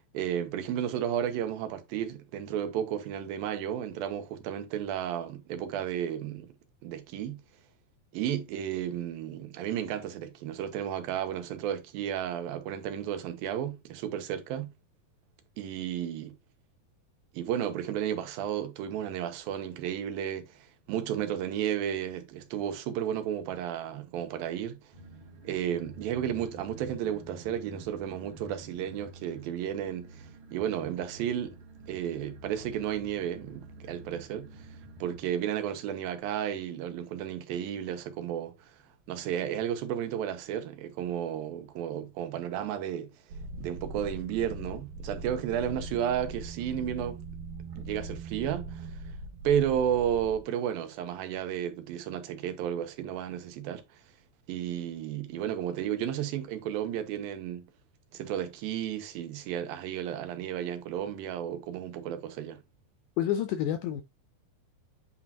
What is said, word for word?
Eh, por ejemplo, nosotros ahora que vamos a partir dentro de poco, final de mayo, entramos justamente en la época de, de esquí y eh, a mí me encanta hacer esquí. Nosotros tenemos acá, bueno, el centro de esquí a, a cuarenta minutos de Santiago, es súper cerca y, y bueno, por ejemplo, el año pasado tuvimos una nevazón increíble, muchos metros de nieve, estuvo súper bueno como para, como para ir. Eh, y es algo que le mu- a mucha gente le gusta hacer. Aquí nosotros vemos muchos brasileños que, que vienen. Y bueno, en Brasil eh, parece que no hay nieve, al parecer, porque vienen a conocer la nieve acá y lo, lo encuentran increíble. O sea, como, no sé, es algo súper bonito para hacer, eh, como, como, como panorama de, de un poco de invierno. Santiago en general es una ciudad que sí en invierno llega a ser fría, pero, pero bueno, o sea, más allá de, de utilizar una chaqueta o algo así, no vas a necesitar. Y, y bueno, como te digo, yo no sé si en, en Colombia tienen centro de esquí, si, si has ido a la, a la nieve allá en Colombia o cómo es un poco la cosa allá. Pues eso te quería preguntar.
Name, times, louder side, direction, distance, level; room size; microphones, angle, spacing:
voice 1, 0.1-6.5 6.8-7.4 8.1-14.7 15.6-16.4 17.3-24.9 25.4-31.6 31.9-34.7 35.0-38.8 39.1-43.1 43.6-47.2 47.8-49.0 49.4-54.0 54.5-57.7 58.1-62.6, right 10 dB, 90° right, 2.7 m, -33 dB
sound 1, 24.9-35.2, right 2 dB, 55° right, 1.6 m, -49 dB
sound 2, 43.3-50.4, right 3 dB, 70° right, 2.5 m, -41 dB
voice 2, 63.2-64.0, left 11 dB, 80° left, 1.8 m, -28 dB
8.7 x 4.0 x 2.9 m
omnidirectional pair, 4.1 m